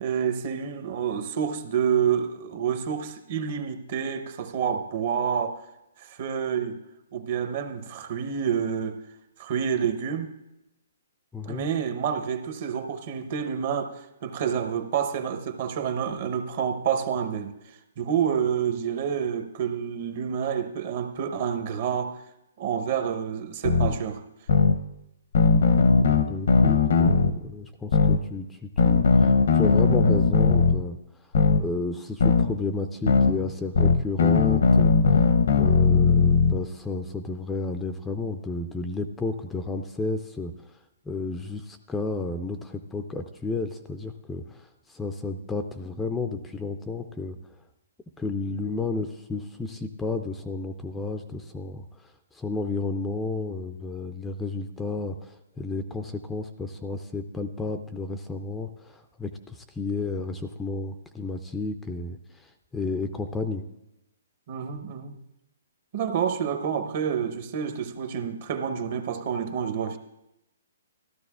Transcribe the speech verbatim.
Et c'est une euh, source de ressources illimitées, que ce soit bois, feuilles ou bien même fruits, euh, fruits et légumes. Mhm. Mais malgré toutes ces opportunités, l'humain ne préserve pas ses na- cette nature et ne, et ne prend pas soin d'elle. Du coup, euh, je dirais que l'humain est peu- un peu ingrat envers euh, cette nature. Ben, écoute, euh, je pense que tu, tu, tu, tu as vraiment raison. Ben, euh, c'est une problématique qui est assez récurrente. Euh, ben, ça, ça devrait aller vraiment de, de l'époque de Ramsès euh, jusqu'à notre époque actuelle. C'est-à-dire que ça, ça date vraiment depuis longtemps que que l'humain ne se soucie pas de son entourage, de son, son environnement. Euh, ben, les résultats et les conséquences ben, sont assez palpables récemment avec tout ce qui est réchauffement climatique et, et, et compagnie. Mhm, mhm. D'accord, je suis d'accord. Après, euh, tu sais, je te souhaite une très bonne journée parce qu'honnêtement, je dois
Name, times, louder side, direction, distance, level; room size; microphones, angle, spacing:
voice 1, 0.0-5.6 6.0-6.8 7.1-9.0 9.4-10.3 11.4-17.5 18.0-22.2 22.6-24.2 64.5-65.2 65.9-70.0, right 7 dB, 45° right, 0.8 m, -28 dB
voice 2, 11.3-11.6 26.0-31.0 31.6-34.9 35.5-40.5 41.1-47.4 48.2-63.7, left 3 dB, 5° left, 0.4 m, -32 dB
sound 1, 23.6-23.9 24.5-24.7 25.3-27.3 27.9-28.2 28.8-30.7 31.3-31.6 32.2-32.5 33.1-33.3 33.7-36.5, left 4 dB, 70° left, 0.7 m, -19 dB
14.0 x 12.0 x 2.4 m
hypercardioid pair, 155°, 0 cm